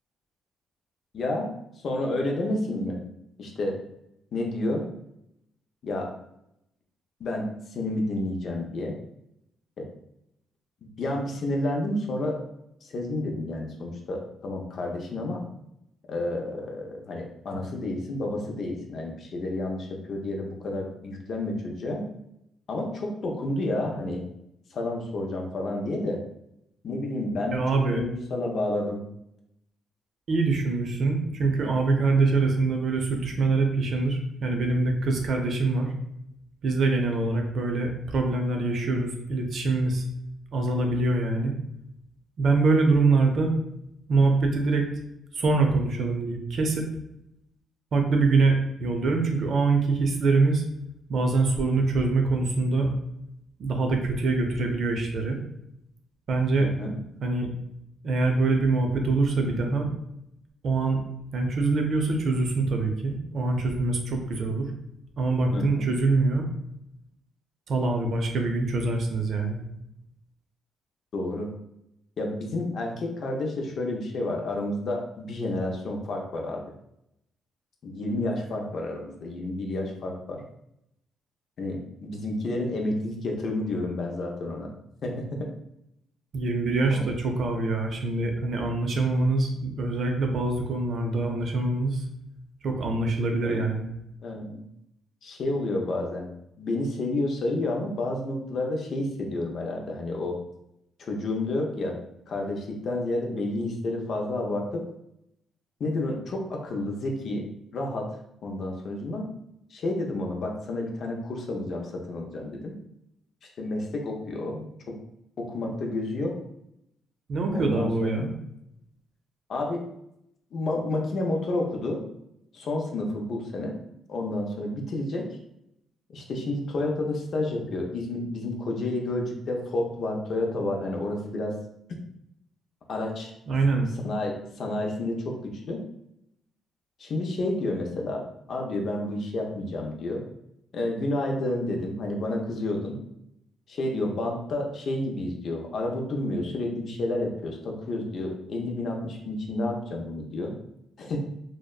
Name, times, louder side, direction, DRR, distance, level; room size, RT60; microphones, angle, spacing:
voice 1, 1.1-1.5 1.8-3.0 3.4-3.8 4.3-4.8 5.8-6.1 7.2-9.0 9.8-9.9 11.0-12.4 12.8-15.4 16.1-22.1 22.7-24.2 24.7-26.2 26.8-29.0 56.6-57.0 65.5-65.9 71.1-71.5 72.2-76.6 77.8-80.4 81.6-84.7 85.0-85.5 86.9-87.0 93.4-93.7 94.2-94.6 95.2-96.3 96.6-100.4 101.0-102.0 102.3-104.9 105.8-107.5 107.7-108.1 108.4-109.3 109.7-112.8 113.4-115.0 115.4-116.3 117.5-118.3 119.5-119.8 120.5-122.0 122.5-123.8 124.1-125.3 126.1-131.6 132.9-133.3 134.0-135.8 137.0-138.2 138.5-140.2 140.7-143.0 143.7-150.5 151.0-151.2, left 2 dB, 60° left, 1 dB, 0.5 m, -30 dB
voice 2, 27.5-28.0 30.3-35.9 36.6-40.0 40.5-41.5 42.4-43.5 44.1-44.9 45.4-46.8 47.9-50.6 51.1-52.9 53.6-55.4 56.3-56.7 57.2-57.5 58.0-59.9 60.6-61.0 61.3-64.7 65.2-66.5 67.7-69.6 86.3-92.0 92.6-93.9 117.3-118.3 133.5-133.9, right 3 dB, 60° right, 3 dB, 0.5 m, -24 dB
2.7 x 2.1 x 2.2 m, 0.79 s
cardioid pair, 90°, 0 cm